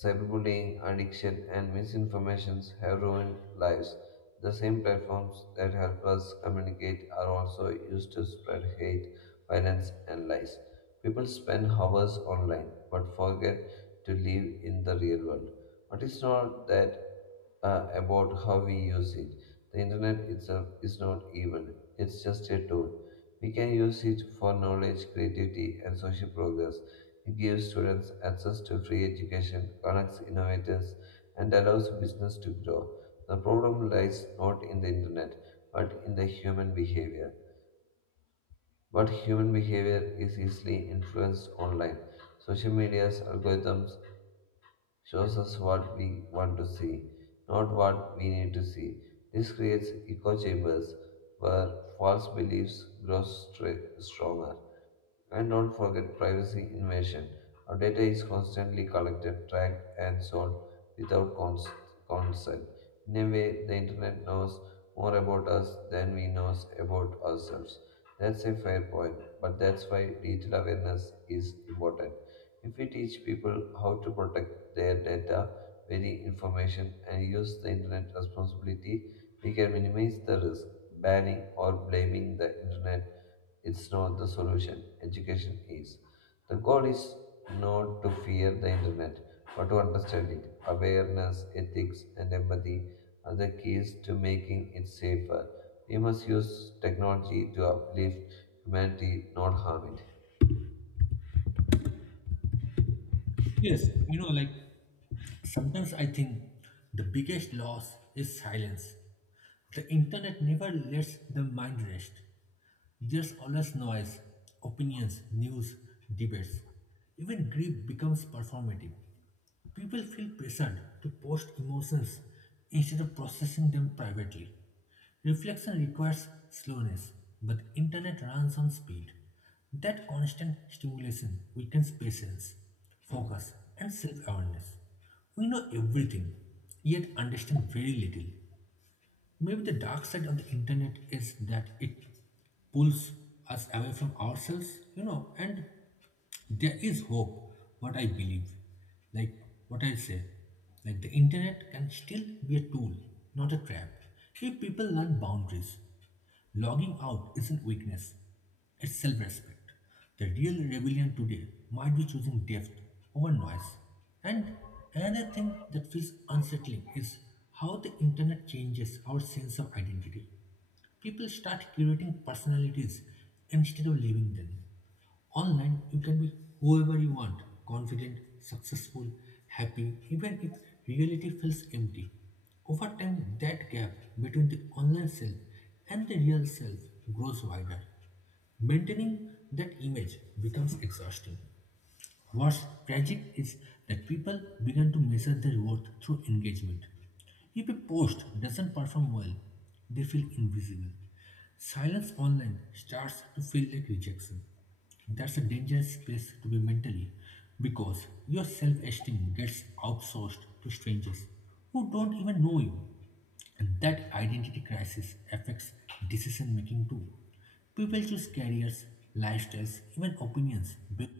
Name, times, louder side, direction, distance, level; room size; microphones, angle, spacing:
voice 1, 0.0-3.9 4.4-9.1 9.5-10.6 11.0-13.8 14.1-15.5 15.9-17.0 17.6-19.4 19.7-23.0 23.4-32.9 33.3-35.4 35.7-37.4 38.9-44.0 45.1-47.1 47.5-49.0 49.3-50.9 51.4-54.6 55.3-57.4 57.7-60.6 61.0-62.7 63.1-64.6 65.0-67.8 68.2-72.2 72.6-75.6 75.9-79.1 79.4-83.1 83.6-86.0 86.5-87.2 87.4-92.8 93.2-95.5 95.9-100.0 100.4-100.6 101.0-101.1 101.3-101.9 102.3-103.6 105.2-105.4 165.5-165.6 166.9-167.0, left 7 dB, 75° left, 1.2 m, -31 dB
voice 2, 103.6-104.5 105.4-108.9 109.4-112.1 113.0-114.2 114.6-115.7 116.1-116.6 117.2-119.0 119.8-124.5 124.9-127.1 127.4-129.1 129.7-132.5 133.1-134.7 135.4-136.4 136.8-138.3 139.4-142.0 142.7-143.1 143.5-145.7 146.3-147.3 147.8-148.6 149.1-149.3 149.7-150.3 150.8-153.0 153.3-153.9 154.2-155.8 156.5-158.1 158.8-159.4 159.9-162.7 163.1-163.8 164.2-164.6 164.9-167.2 167.5-170.2 171.0-173.2 173.5-174.6 175.3-176.3 176.6-177.4 177.7-182.1 182.6-187.9 188.6-191.4 192.0-196.9 197.3-199.4 199.9-204.4 205.1-211.3 211.7-212.9 213.6-217.1 217.4-218.9 219.1-221.1, left 1 dB, 5° left, 1.0 m, -33 dB
26.5 x 24.0 x 6.4 m
omnidirectional pair, 1.1 m